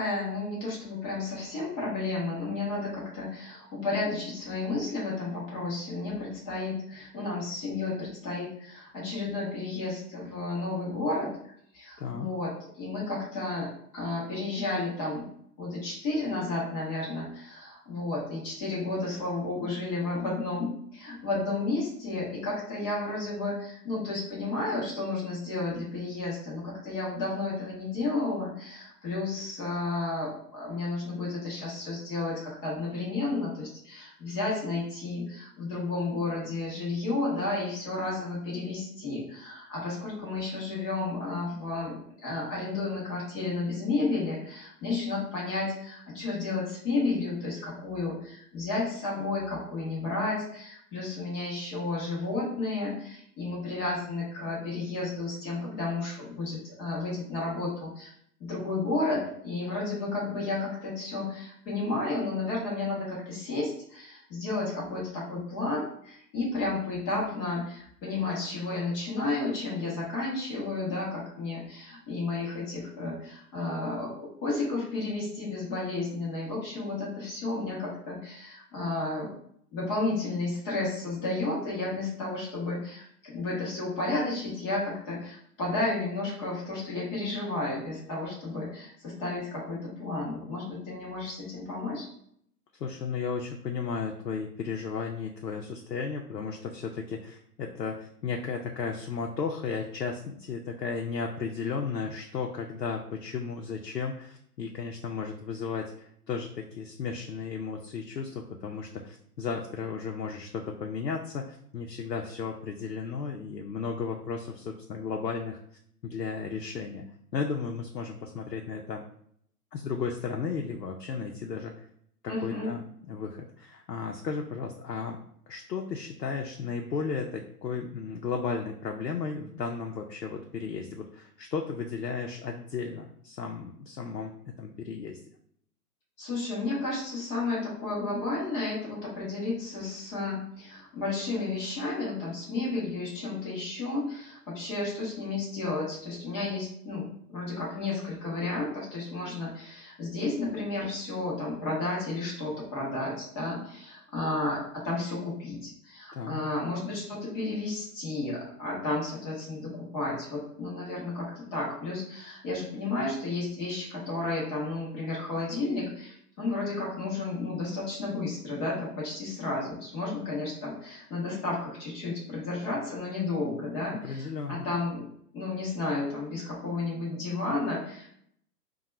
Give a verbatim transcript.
Э, ну, не то чтобы прям совсем проблема, но мне надо как-то упорядочить свои мысли в этом вопросе. Мне предстоит, ну, нам с семьей предстоит очередной переезд в новый город. Так. Вот. И мы как-то а, переезжали там года четыре назад, наверное. Вот. И четыре года, слава богу, жили в, в одном в одном месте. И как-то я вроде бы, ну, то есть понимаю, что нужно сделать для переезда, но как-то я вот давно этого не делала. Плюс а, а, мне нужно будет это сейчас все сделать как-то одновременно, то есть взять, найти в другом городе жилье, да, и все разово перевести. А поскольку мы еще живем а, в а, арендуемой квартире, но без мебели, мне еще надо понять, а что делать с мебелью, то есть какую взять с собой, какую не брать. Плюс у меня еще животные, и мы привязаны к переезду с тем, когда муж будет, э, выйдет на работу в другой город. И вроде бы как бы я как-то это все понимаю, но, наверное, мне надо как-то сесть, сделать какой-то такой план и прям поэтапно понимать, с чего я начинаю, чем я заканчиваю, да, как мне и моих этих э, а, котиков перевести безболезненно. И, в общем, вот это все у меня как-то а, дополнительный стресс создает, и я вместо того, чтобы как бы это все упорядочить, я как-то впадаю немножко в то, что я переживаю, вместо того, чтобы составить какой-то план. Вот, может быть, ты мне можешь с этим помочь? Слушай, ну я очень понимаю твои переживания и твое состояние, потому что все-таки это некая такая суматоха и отчасти такая неопределенная, что, когда, почему, зачем. И, конечно, может вызывать тоже такие смешанные эмоции и чувства, потому что завтра уже может что-то поменяться, не всегда все определено, и много вопросов, собственно, глобальных для решения. Но я думаю, мы сможем посмотреть на это с другой стороны или вообще найти даже Мгм. какой-то выход. А, скажи, пожалуйста, а что ты считаешь наиболее такой м, глобальной проблемой в данном вообще вот переезде? Вот что ты выделяешь отдельно сам, в самом этом переезде? Слушай, мне кажется, самое такое глобальное — это вот определиться с большими вещами, ну, там, с мебелью и с чем-то еще. Вообще, что с ними сделать? То есть у меня есть, ну, вроде как несколько вариантов. То есть можно здесь, например, все там продать или что-то продать, да, а, а там все купить. Так. А, может быть, что-то перевести, а там, соответственно, докупать. Вот, ну, наверное, как-то так. Плюс я же понимаю, что есть вещи, которые там, ну, например, холодильник, он вроде как нужен, ну, достаточно быстро, да, там почти сразу. То есть можно, конечно, там на доставках чуть-чуть продержаться, но недолго, да. А Определенно. там, ну, не знаю, там без какого-нибудь дивана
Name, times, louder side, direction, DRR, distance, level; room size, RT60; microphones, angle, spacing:
voice 1, 0.0-11.3 11.7-12.5 12.8-15.3 15.6-58.1 58.4-79.3 79.7-92.1 122.3-122.7 136.2-175.1 175.3-178.1, left 3 dB, 10° left, -6 dB, 0.6 m, -32 dB
voice 2, 12.0-12.3 92.8-115.6 116.0-117.0 117.3-119.0 119.7-121.9 122.2-125.2 125.5-135.2 156.1-156.5 174.0-174.7, left 5 dB, 80° left, 2 dB, 0.6 m, -34 dB
2.8 x 2.3 x 4.2 m, 0.67 s
figure-of-eight pair, 120°, 48 cm